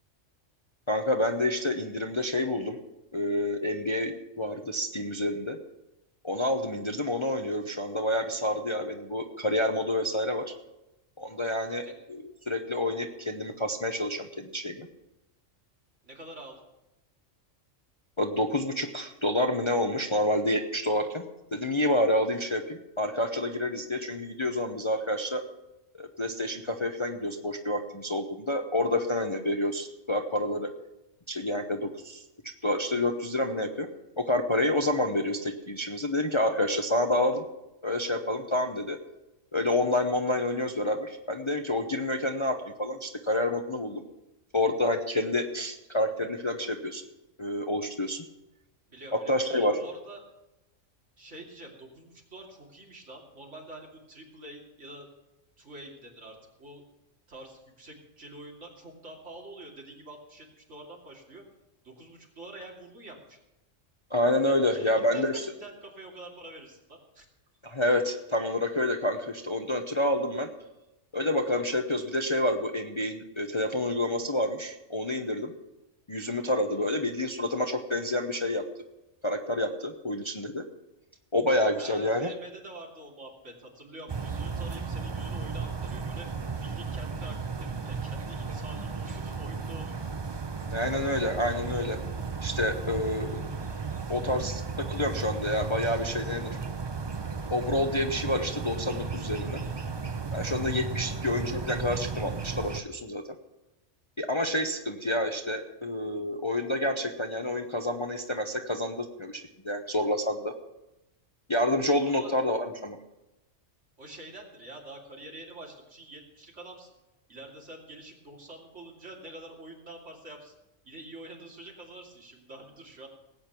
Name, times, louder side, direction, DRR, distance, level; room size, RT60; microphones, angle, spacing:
voice 1, 0.9-2.8 3.1-5.6 6.2-10.5 11.2-14.9 18.2-21.2 21.5-25.4 26.0-30.7 31.3-33.9 34.2-37.4 37.8-39.0 39.5-44.0 44.5-47.0 47.4-48.3 49.1-49.8 64.1-65.4 67.6-70.5 71.1-75.5 76.1-78.6 79.2-80.6 81.3-82.3 90.7-92.0 92.4-93.4 94.1-96.6 97.5-99.6 100.3-103.2 104.2-110.5 111.5-113.0, left 1 dB, 30° left, 5 dB, 0.7 m, -28 dB
voice 2, 16.0-16.6 48.9-50.2 51.2-55.1 55.6-56.8 57.3-61.4 61.8-63.4 64.4-67.3 76.8-76.9 81.8-86.3 86.6-90.0 112.0-112.3 114.0-116.9 117.3-120.6 120.8-123.1, right 1 dB, 65° right, -1 dB, 3.1 m, -46 dB
sound 1, 84.1-102.8, right 4 dB, 30° right, 0.5 m, -34 dB
18.5 x 8.6 x 6.0 m, 0.95 s
omnidirectional pair, 1.3 m